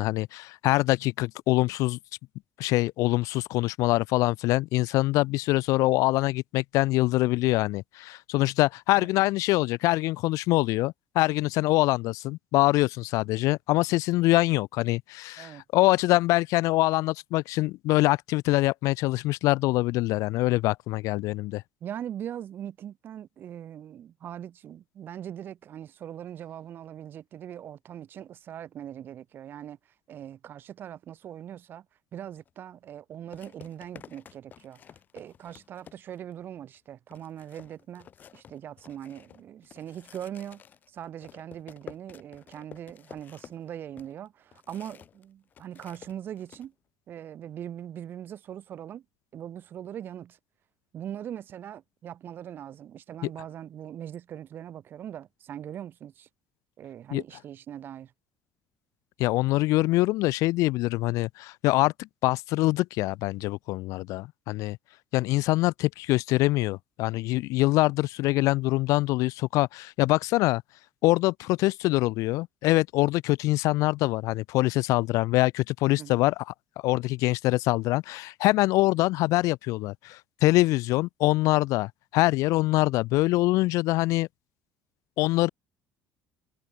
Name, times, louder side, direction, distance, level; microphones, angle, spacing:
voice 1, 0.0-2.0 2.6-21.6 57.1-57.2 59.2-64.8 65.1-70.6 71.0-76.5 76.8-84.3 85.2-85.5, left 19 dB, 65° left, 0.8 m, -24 dB
voice 2, 21.8-29.8 30.1-31.8 32.1-34.8 35.1-40.6 40.9-46.7 47.1-49.0 49.3-50.4 50.9-56.3 56.8-58.1 76.0-76.2, right 10 dB, 35° right, 3.5 m, -41 dB
sound 1, 32.3-32.5 33.3-36.3 36.7-36.8 37.1-45.2 45.5-46.7, left 8 dB, 30° left, 3.9 m, -51 dB
cardioid pair, 180°, 6 cm